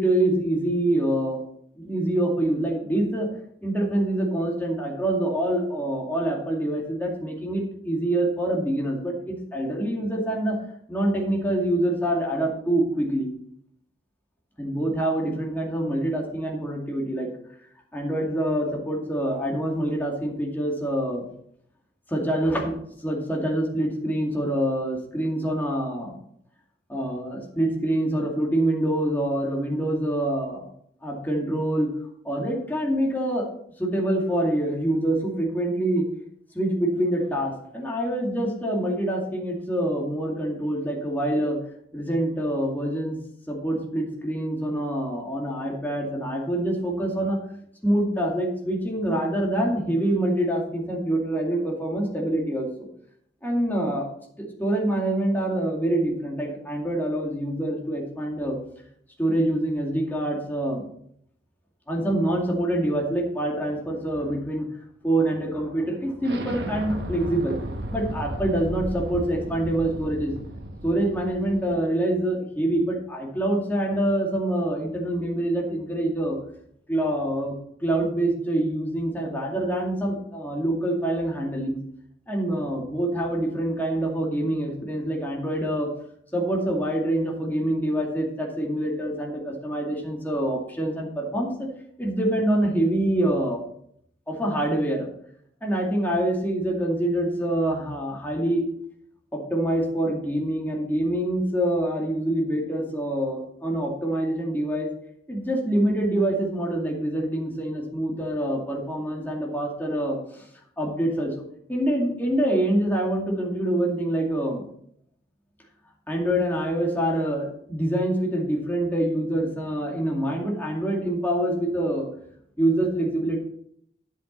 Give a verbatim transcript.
is easy uh, easy of use. Like this uh, interference is a constant across the all uh, all Apple devices, that's making it easier for a beginners, but its elderly users and uh, non-technical users are adapt too quickly, and both have a different kinds of multitasking and productivity. Like Android uh, supports uh, advanced multitasking features, uh, such as a, such, such as a split screens or uh, screens on a uh, split screens or a floating windows or a windows uh, app control, or it can make a suitable for uh, users who frequently switch between the tasks. And I was just uh, multitasking, it's uh, more controls. Like uh, while uh, recent uh, versions support split screens on a, on a iPads and iPhone, just focus on a smooth task like switching rather than heavy multitasking and prioritizing performance stability also. And uh, st- storage management are uh, very different. Like Android allows users to expand uh, storage using S D cards uh, on some non-supported device. Like file transfers uh, between phone and a computer is simple and flexible, but Apple does not support expandable storages. Storage management uh, relies uh, heavy, but iClouds and uh, some uh, internal memory that encourage the clou- cloud-based uh, using and rather than some uh, local file and handling. And uh, both have a different kind of a gaming experience. Like Android uh, supports a wide range of uh, gaming devices, that's emulators and the customizations uh, options and performs. It's depend on a heavy uh, of a hardware. And I think iOS is uh, considered uh, hi- highly optimized for gaming, and gamings uh, are usually better so on a optimization device. It's just limited devices models, like resulting in a smoother uh, performance and a faster uh, updates also. In the in the end, just I want to conclude one thing. Like uh, Android and iOS are uh, designs with a different uh, users uh, in a mind, but Android empowers with a user flexibility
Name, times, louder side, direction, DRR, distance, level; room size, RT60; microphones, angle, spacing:
voice 1, 0.0-1.4 1.8-3.3 3.6-10.6 10.9-13.3 14.6-17.3 17.9-21.2 22.1-26.1 26.9-30.7 31.0-31.9 32.2-33.5 33.8-36.1 36.5-41.6 41.9-43.2 43.5-47.4 47.8-52.9 53.4-54.1 54.4-58.6 59.2-60.8 61.9-64.7 65.0-67.6 67.9-70.3 70.8-76.4 76.9-77.5 77.8-81.8 82.3-85.9 86.3-91.7 92.0-93.6 94.3-95.1 95.6-98.6 99.3-104.9 105.3-110.5 110.8-111.3 111.7-114.6 116.1-122.1 122.6-123.4, right 1 dB, 10° left, -2 dB, 2.3 m, -25 dB
Explosion, 66.2-71.7, right 1 dB, 75° right, 1.2 m, -34 dB
10.0 x 8.2 x 4.0 m, 0.68 s
head